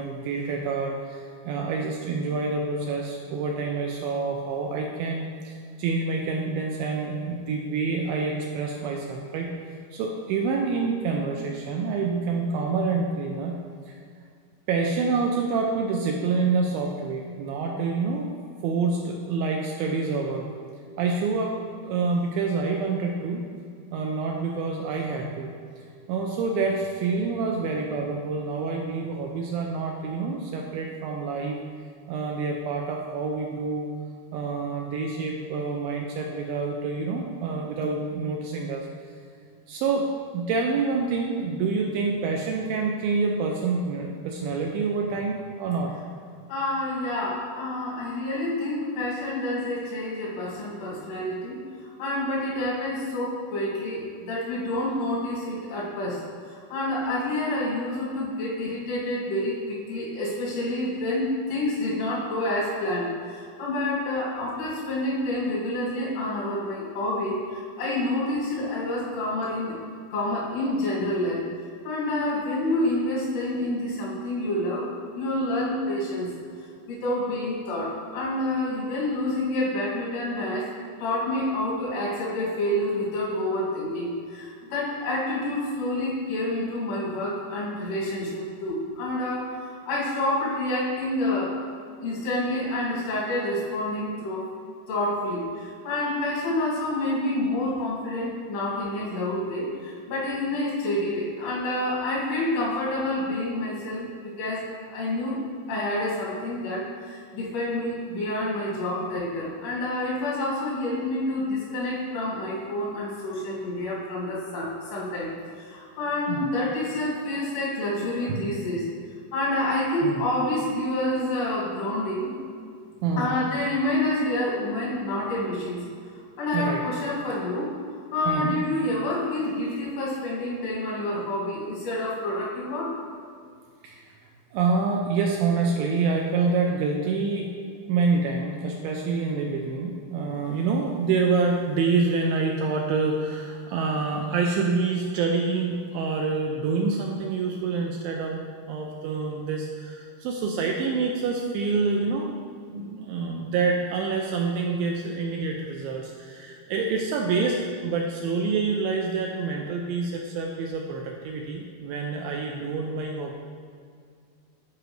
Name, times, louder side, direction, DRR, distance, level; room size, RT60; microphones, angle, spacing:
voice 1, 0.0-9.5 9.9-13.6 13.9-14.0 14.7-18.3 18.6-20.5 21.0-23.4 23.9-31.6 32.1-33.9 34.3-39.1 39.7-45.9 116.3-116.5 118.3-118.4 120.0-120.2 123.0-123.3 126.5-126.9 128.3-128.6 133.8-134.1 134.5-137.5 137.9-163.3, right 4 dB, 85° right, 1 dB, 2.0 m, -27 dB
voice 2, 46.5-69.8 70.1-71.4 71.8-74.9 75.1-76.3 76.9-80.7 81.0-89.5 89.9-91.7 92.0-94.5 94.9-105.4 105.7-115.3 115.6-118.9 119.3-122.3 123.2-125.9 126.4-127.7 128.1-132.9, left 1 dB, 90° left, -6 dB, 4.2 m, -28 dB
10.5 x 5.0 x 3.1 m, 2.2 s
omnidirectional pair, 4.6 m